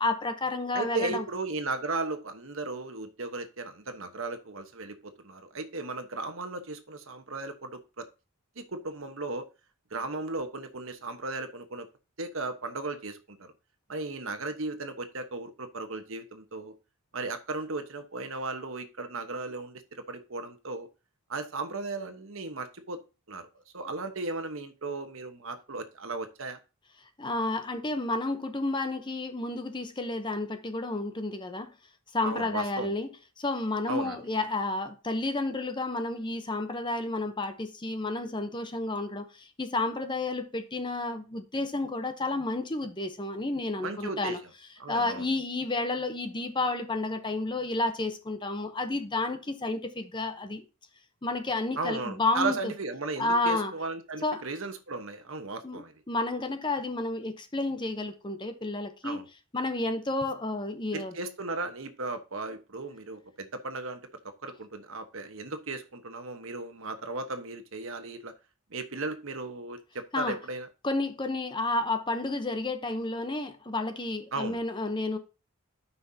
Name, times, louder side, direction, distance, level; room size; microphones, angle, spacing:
voice 1, 0.0-1.2 27.2-31.7 32.1-33.1 33.4-44.4 44.9-50.6 51.2-52.7 53.2-53.7 54.2-54.4 55.6-59.2 59.5-61.1 70.1-70.4 70.8-75.2, left 2 dB, 20° left, 0.8 m, -31 dB
voice 2, 0.7-8.1 8.6-9.5 9.9-11.9 12.2-13.5 13.9-16.7 17.1-20.9 21.3-23.0 23.3-23.5 23.7-26.6 32.2-32.9 33.9-34.2 43.8-44.4 44.8-45.3 51.8-55.9 59.0-59.3 60.9-64.0 64.4-68.3 68.7-70.7 74.3-74.6, right 3 dB, 60° right, 1.2 m, -36 dB
13.5 x 5.8 x 2.8 m
head